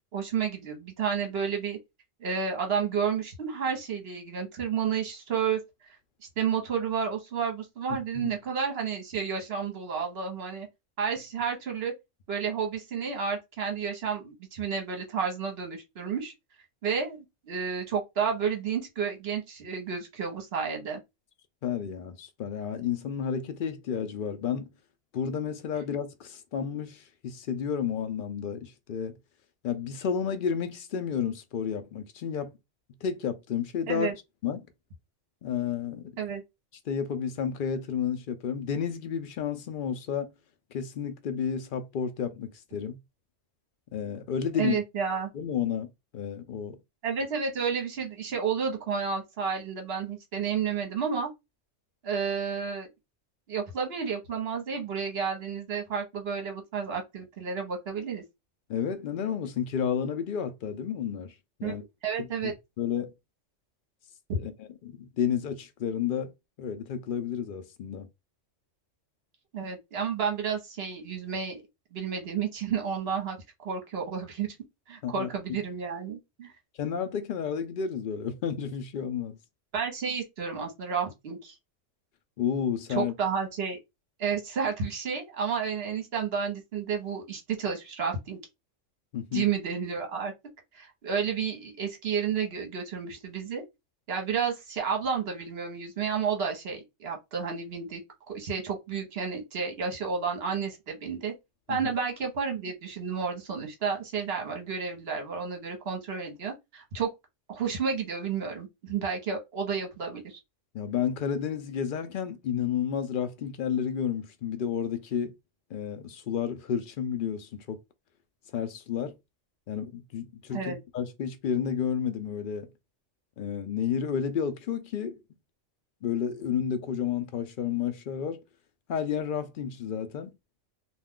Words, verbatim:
Hoşuma gidiyor. Bir tane böyle bir e, adam görmüştüm her şeyle ilgili. Yani tırmanış, sörf, işte motoru var, o su var, bu su var dedim ne kadar hani şey yaşam dolu Allah'ım hani her her türlü böyle hobisini artık kendi yaşam biçimine böyle tarzına dönüştürmüş ve e, çok daha böyle dinç gö- genç e, gözüküyor bu sayede. Süper ya, süper ya. İnsanın harekete ihtiyacı var. Ben burada mesela biraz kısıtlanmış hissediyorum o anlamda. İşte ya bir salona girmek istemiyorum spor yapmak için. Yap, tek yaptığım şey dağa Evet, çıkmak. Ee, evet. işte yapabilsem kaya tırmanışı yaparım. Deniz gibi bir şansım olsa kesinlikle bir supboard yapmak isterim. Ee, öyle deniyor Evet ya. değil mi ona? Ee, o Evet evet öyle bir şey şey oluyordu Konyaaltı sahilinde ben hiç deneyimlemedim ama e, yapılabilir yapılamaz değil. Buraya geldiğinizde farklı böyle bu tarz aktivitelere bakabiliriz. evet, neden olmasın, kiralanabiliyor hatta değil mi onlar? Hı. Yani Evet evet. böyle e, deniz açıklarında öyle takılabiliriz aslında. Evet ama ben biraz şey yüzmeyi bilmediğim için ondan hafif korkuyor olabilirim. Aha. Korkabilirim yani. Kenarda kenarda gideriz öyle. Bence bir şey olmaz. Ben şey istiyorum aslında rafting. Oo sen Çok daha şey evet sert bir şey ama en, eniştem daha öncesinde bu işte çalışmış rafting. Hı hı. Jimmy deniliyor artık. Öyle bir eski yerinde gö- götürmüştü bizi. Ya biraz şey ablam da bilmiyorum yüzmeyi ama o da şey yaptı hani bindi Ko- şey çok büyük hani ce- yaşı olan annesi de bindi. Hı Ben hı. de belki yaparım diye düşündüm orada sonuçta şeyler var görevliler var ona göre kontrol ediyor. Çok hoşuma gidiyor bilmiyorum. Belki o da yapılabilir. Ya ben Karadeniz'i gezerken inanılmaz rafting yerleri görmüştüm. Bir de oradaki e, sular hırçın, biliyorsun, çok sert sular. Yani dü- Evet. Türkiye'nin başka hiçbir yerinde görmedim öyle. E, nehir öyle bir akıyor ki böyle önünde kocaman taşlar maşlar var. Her yer raftingçi zaten.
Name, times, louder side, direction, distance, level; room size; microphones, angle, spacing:
voice 1, 0.1-1.8 2.2-5.6 6.4-10.7 11.0-11.9 12.3-16.3 16.8-21.0 33.9-34.1 36.2-36.4 44.6-45.3 47.0-51.3 52.0-52.9 53.5-58.2 61.6-61.7 62.0-62.5 64.3-64.4 69.5-71.6 71.9-73.4 73.6-74.5 74.9-76.5 79.7-81.5 82.9-83.8 84.2-88.4 89.3-90.3 90.7-93.6 94.1-98.0 98.3-101.3 101.7-107.1 107.5-110.4 120.5-120.8, right 6 dB, 55° right, 1.1 m, -31 dB
voice 2, 21.6-24.7 25.1-29.2 29.6-32.5 33.0-34.1 34.4-34.7 35.4-36.1 36.9-40.3 40.7-43.0 43.9-44.8 45.3-46.8 58.7-61.3 61.6-61.8 62.2-62.5 62.8-63.1 64.4-66.3 66.6-68.1 75.0-75.3 76.8-79.4 82.4-83.1 89.1-89.5 101.7-101.8 110.7-115.3 115.7-117.8 118.5-119.2 119.7-122.7 123.4-125.2 126.0-128.4 128.9-130.3, left 8 dB, 60° left, 0.5 m, -31 dB
2.4 x 2.3 x 3.5 m
omnidirectional pair, 1.3 m